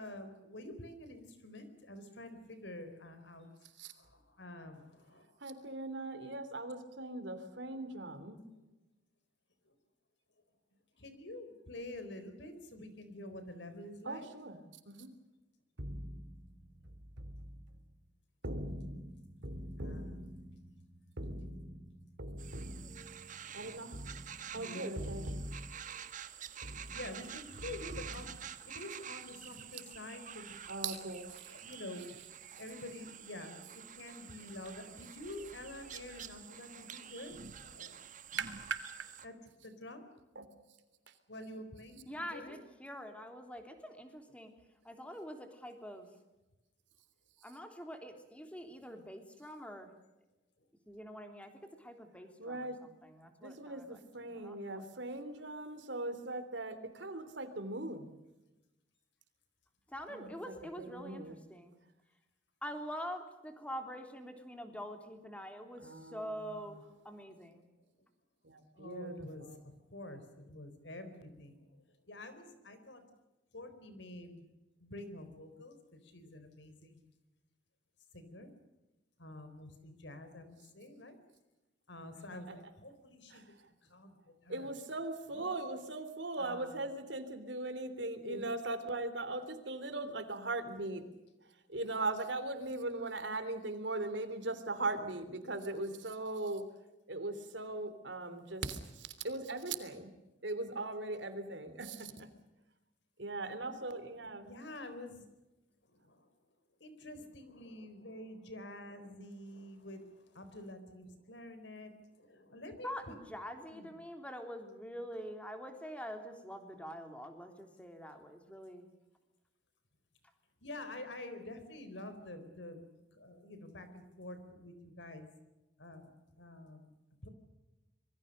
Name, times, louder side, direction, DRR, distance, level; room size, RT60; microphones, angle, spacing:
voice 1, 0.0-3.5 3.9-5.3 9.6-9.7 10.9-14.3 19.8-20.2 24.5-25.2 26.9-30.6 31.5-38.1 39.2-39.3 39.6-40.1 41.3-42.6 68.7-73.0 73.5-74.5 74.8-77.1 78.1-78.5 79.2-81.2 81.9-83.5 83.8-84.7 85.3-85.5 86.4-86.8 88.2-88.4 104.5-105.3 105.9-106.3 106.8-113.1 113.7-113.9 120.6-122.8 123.1-125.3 125.8-126.9 127.2-127.3, left 1 dB, 75° left, 10 dB, 4.4 m, -48 dB
voice 2, 5.4-8.4 14.0-15.1 15.8-17.6 18.4-20.8 21.2-25.8 26.6-27.0 27.6-28.1 30.7-31.6 38.4-39.1 40.3-40.5 41.1-41.2 52.4-52.8 53.4-58.1 60.1-61.4 65.8-66.6 68.4-69.6 83.3-83.7 84.5-91.0 91.5-96.7 97.1-100.1 100.4-102.3 103.2-104.5, right 2 dB, 70° right, 10 dB, 3.2 m, -40 dB
sound 1, 22.4-39.3, right 8 dB, 45° right, 1.4 m, -49 dB
voice 3, 42.1-44.5 44.8-46.2 47.4-49.9 50.9-54.8 59.9-61.8 62.6-67.6 112.8-118.9, equal, 5° left, 6 dB, 3.3 m, -45 dB
26.5 x 23.0 x 6.6 m, 1.0 s
head